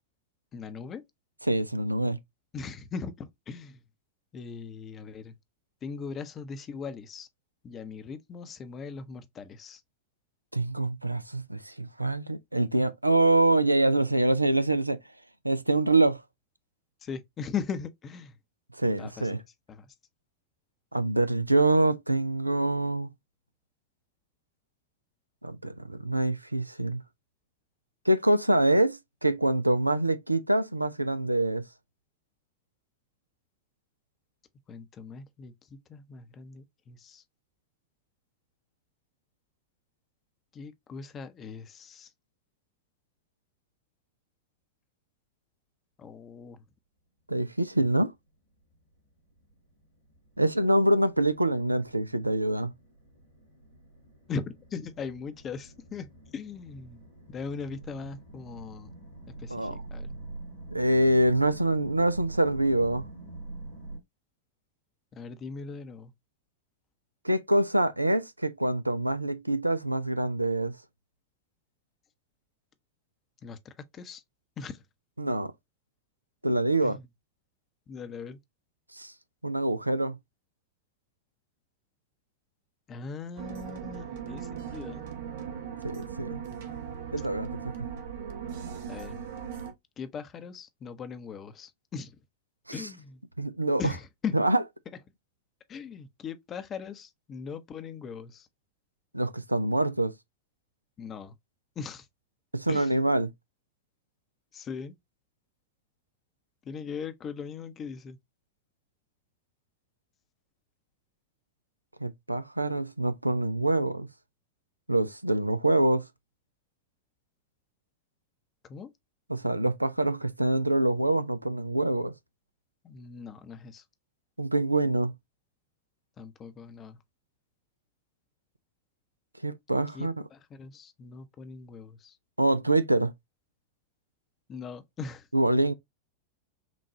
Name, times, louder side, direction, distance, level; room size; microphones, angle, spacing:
voice 1, 0.5-1.0 2.5-3.8 4.3-5.3 5.8-7.3 7.6-9.8 17.0-18.3 19.0-19.4 19.7-19.9 34.7-37.2 40.5-42.1 46.0-46.6 54.3-57.0 57.3-58.9 59.4-60.2 65.1-66.1 73.4-74.2 74.6-74.8 76.8-77.1 77.9-78.4 82.9-85.1 88.9-89.2 90.0-92.2 92.7-93.2 93.8-94.4 95.7-98.5 101.0-101.3 101.8-102.1 102.7-102.9 104.5-104.9 106.6-108.2 118.6-118.9 122.8-123.8 126.2-127.0 129.9-132.2 134.5-135.3, left 5 dB, 25° left, 0.6 m, -39 dB
voice 2, 1.5-2.2 10.5-15.0 15.4-16.2 18.8-19.4 20.9-23.1 25.4-27.0 28.1-31.6 47.3-48.1 50.4-52.7 59.5-59.8 60.7-63.1 67.2-70.8 75.2-75.5 76.4-77.0 78.9-79.1 79.4-80.2 85.8-86.4 87.1-87.9 92.8-92.9 93.4-93.8 94.3-94.6 99.1-100.1 102.5-103.3 112.0-114.1 114.9-116.1 119.3-122.1 124.4-125.1 129.4-130.1 132.4-133.1 135.3-135.7, right 1 dB, 85° right, 0.3 m, -25 dB
sound 1, 48.6-64.0, right 2 dB, 75° left, 2.5 m, -45 dB
sound 2, 83.4-89.7, right 8 dB, 55° right, 0.8 m, -38 dB
6.0 x 2.3 x 2.8 m
figure-of-eight pair, 90°, 0 cm